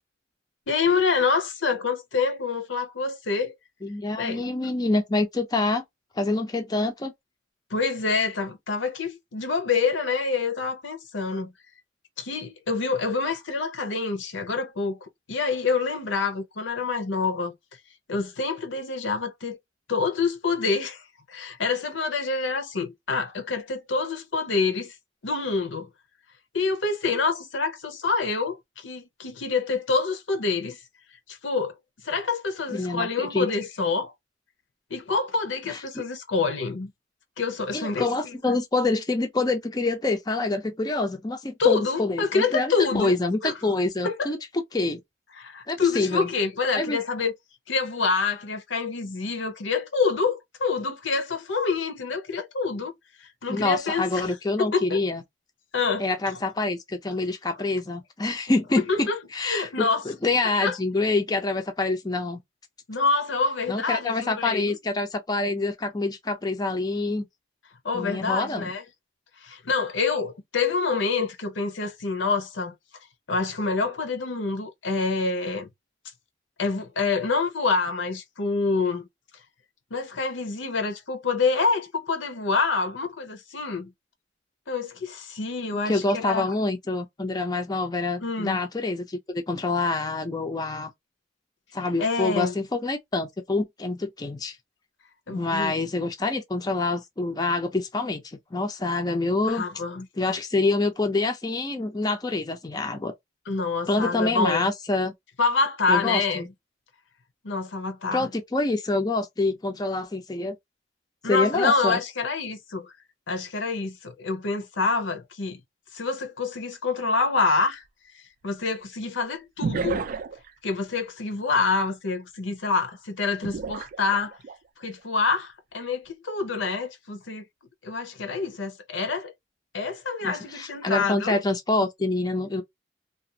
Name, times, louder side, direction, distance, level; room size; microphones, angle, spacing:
voice 1, 0.7-3.6 4.2-4.5 7.7-11.5 12.2-17.5 18.1-19.6 19.9-25.0 25.2-25.9 26.5-30.8 31.3-31.8 32.0-34.1 34.9-36.9 37.4-38.6 41.6-43.2 43.4-43.5 44.0-44.4 45.4-47.3 47.7-52.9 53.2-55.0 55.7-56.3 58.7-59.2 59.5-60.0 60.4-60.8 62.9-64.8 67.8-68.8 69.4-72.7 73.3-75.7 76.6-79.1 79.9-83.9 84.7-86.5 88.2-88.6 92.0-92.5 95.3-95.7 99.5-100.1 103.5-104.7 105.4-106.5 107.4-108.3 111.2-112.9 113.3-115.6 115.9-117.8 118.1-120.1 120.6-124.4 124.8-127.4 127.8-129.3 129.7-131.4, left 4 dB, 80° left, 0.7 m, -27 dB
voice 2, 3.8-5.8 6.2-7.1 32.7-33.5 35.7-35.8 37.7-44.4 44.7-45.0 45.7-46.3 46.7-47.0 53.5-55.2 56.0-59.1 59.3-62.4 63.7-67.3 67.9-68.7 85.7-90.9 91.7-94.6 95.3-99.6 100.2-103.1 103.9-105.1 105.9-106.5 108.1-110.6 111.2-112.0 130.2-132.6, left 2 dB, 20° left, 0.5 m, -26 dB
sound 1, 116.7-116.8 119.6-120.5 123.4-124.6 125.1-125.4, right 5 dB, 50° right, 0.3 m, -31 dB
2.5 x 2.4 x 2.7 m
head